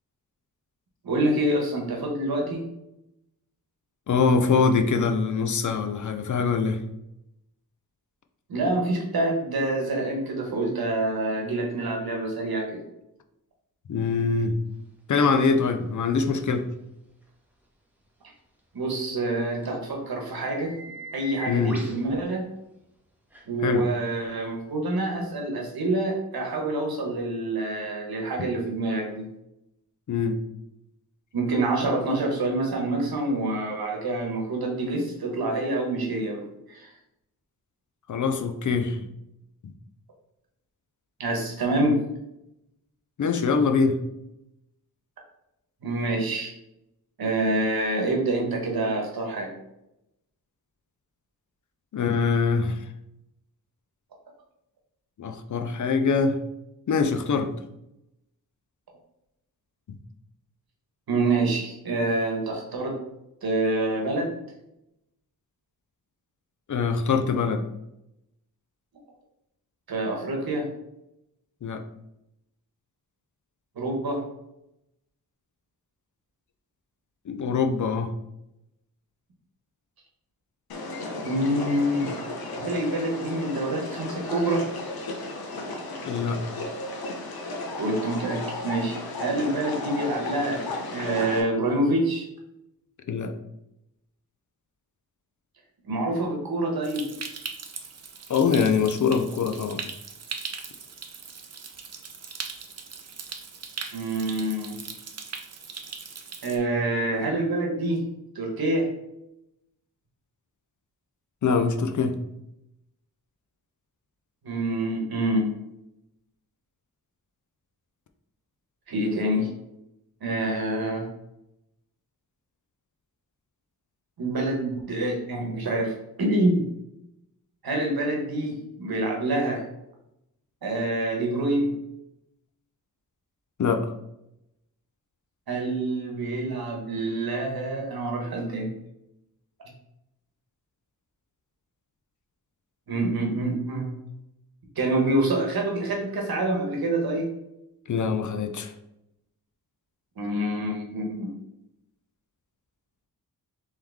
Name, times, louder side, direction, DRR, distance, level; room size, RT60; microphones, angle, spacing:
voice 1, 1.0-2.6 8.5-12.8 18.7-20.7 21.1-22.4 23.5-29.3 31.3-36.9 41.2-42.0 45.8-46.5 47.2-49.5 61.1-63.0 63.4-64.3 69.9-70.7 73.8-74.2 81.2-82.1 82.6-84.6 87.8-92.3 95.9-97.0 103.9-104.7 106.4-108.0 108.3-108.9 114.4-115.5 118.9-119.5 120.2-121.0 124.2-125.9 126.2-126.6 127.6-129.6 130.6-131.7 135.5-138.7 142.9-143.9 144.8-147.3 150.2-151.3, right 2 dB, 75° right, 0 dB, 1.2 m, -26 dB
voice 2, 4.1-6.8 13.9-14.6 15.1-16.7 21.5-21.8 23.6-23.8 30.1-30.4 38.1-39.1 39.6-39.7 43.2-44.0 51.9-52.8 55.2-56.4 56.9-57.6 59.9-60.0 66.7-67.6 71.6-71.8 77.3-78.1 86.0-86.4 93.1-93.3 98.3-99.9 111.4-112.1 133.6-133.9 147.9-148.7, left 5 dB, 55° left, 6 dB, 0.5 m, -23 dB
sound 1, 15.6-15.7 19.6-19.7 20.1-22.0 23.3-23.4 25.0-25.1, equal, 5° right, 0.8 m, -41 dB
sound 2, 80.7-91.4, left 2 dB, 75° left, 0.8 m, -34 dB
Stream, 96.8-106.6, right 5 dB, 45° right, 0.5 m, -39 dB
3.7 x 3.1 x 3.4 m, 0.85 s
wide cardioid pair, 105°, 37 cm